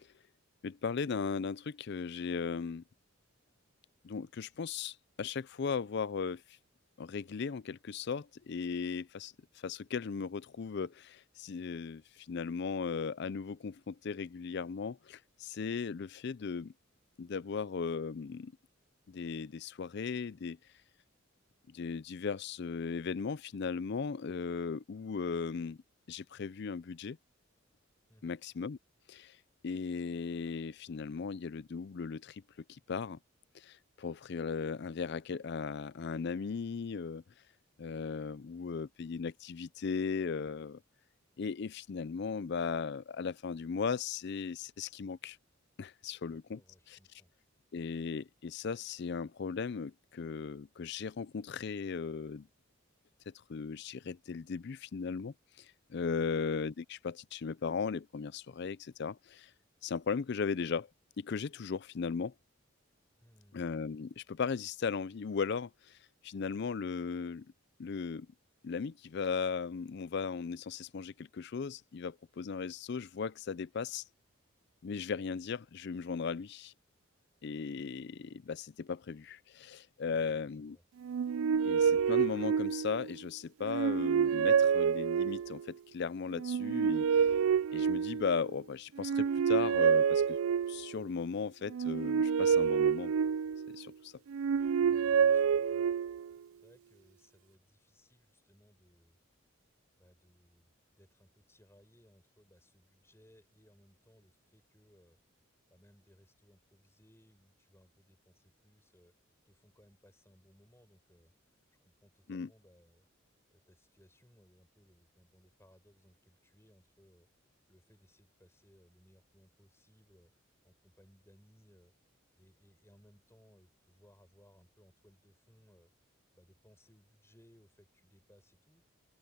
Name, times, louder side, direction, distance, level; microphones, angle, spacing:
voice 1, 0.6-2.8 4.0-6.4 7.0-16.7 17.2-18.5 19.1-20.6 21.7-25.8 26.1-27.2 28.2-28.8 29.1-29.4 29.6-32.4 32.7-33.2 33.5-37.2 37.8-40.8 41.4-45.4 45.8-46.6 47.7-52.5 53.3-59.5 59.8-60.9 61.2-62.3 63.5-66.0 66.2-67.5 67.8-68.3 68.6-74.0 74.8-76.7 77.4-80.8 81.6-87.3 87.7-90.4 90.7-93.1 93.7-94.1 112.3-112.5, left 5 dB, 55° left, 0.4 m, -37 dB
voice 2, 46.2-47.3 63.2-63.7 80.1-80.8 94.8-95.9 96.6-99.2 100.0-105.2 105.7-109.1 109.5-111.3 111.8-113.1 113.5-117.3 117.7-120.3 120.6-121.9 122.4-125.9 126.3-128.8, equal, 10° left, 7.0 m, -65 dB
sound 1, 81.0-83.2 83.6-85.7 86.4-88.5 89.0-91.0 91.7-93.8 94.3-96.3, right 7 dB, 85° right, 0.4 m, -28 dB
head